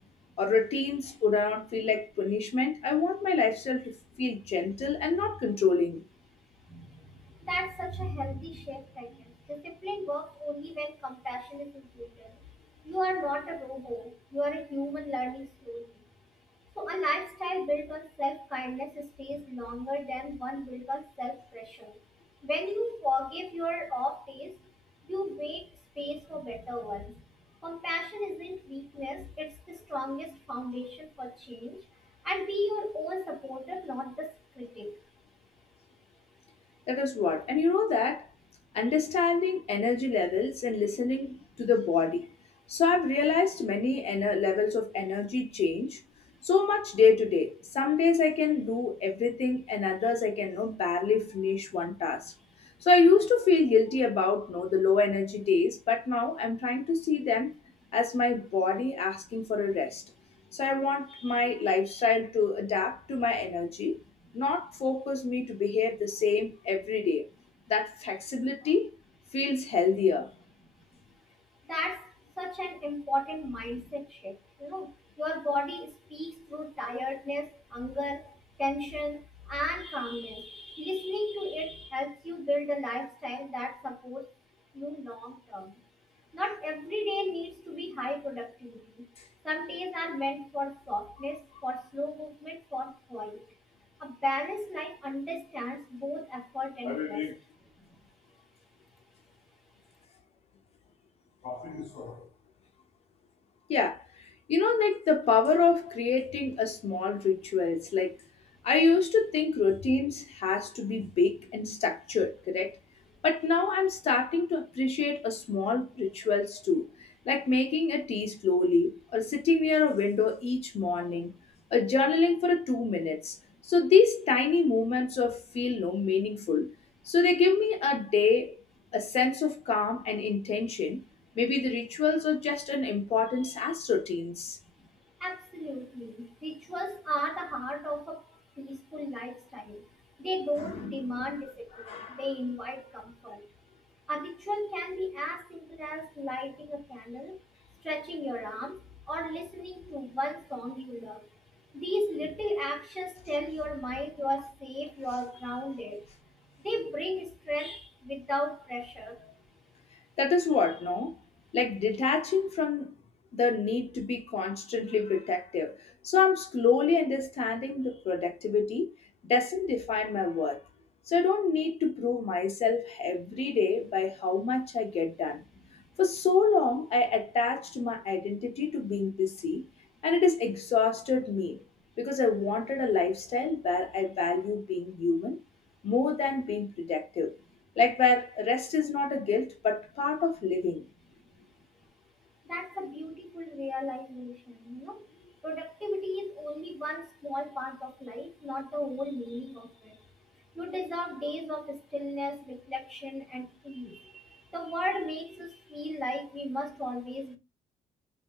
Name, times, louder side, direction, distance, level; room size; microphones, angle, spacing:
voice 1, 0.4-6.0 36.9-38.3 38.7-42.3 42.7-46.0 46.4-52.3 52.6-57.5 57.9-60.0 60.5-63.9 64.3-67.3 67.7-68.9 69.3-70.3 89.2-89.3 96.8-97.4 101.4-102.2 103.7-108.2 108.6-112.8 113.2-121.3 121.7-123.4 123.6-126.7 127.0-128.6 128.9-131.0 131.4-134.6 140.6-140.9 141.9-142.2 160.2-161.1 161.5-162.9 163.3-168.9 169.2-170.6 171.1-175.4 176.0-179.6 180.0-181.6 182.0-185.4 185.8-187.3 187.8-190.8, left 5 dB, 45° left, 0.8 m, -27 dB
voice 2, 6.7-12.4 12.8-15.9 16.7-22.0 22.4-24.6 25.0-27.2 27.6-31.9 32.2-35.0 61.1-61.4 61.9-62.1 71.6-84.3 84.7-85.7 86.3-89.0 89.4-93.5 94.0-97.3 111.0-111.1 135.2-139.9 140.2-143.5 144.1-147.4 147.8-151.3 151.7-156.1 156.6-159.2 175.7-175.8 192.4-195.1 195.4-200.0 200.5-207.4, left 1 dB, ahead, 0.9 m, -35 dB
3.1 x 2.8 x 3.5 m
cardioid pair, 145°, 14 cm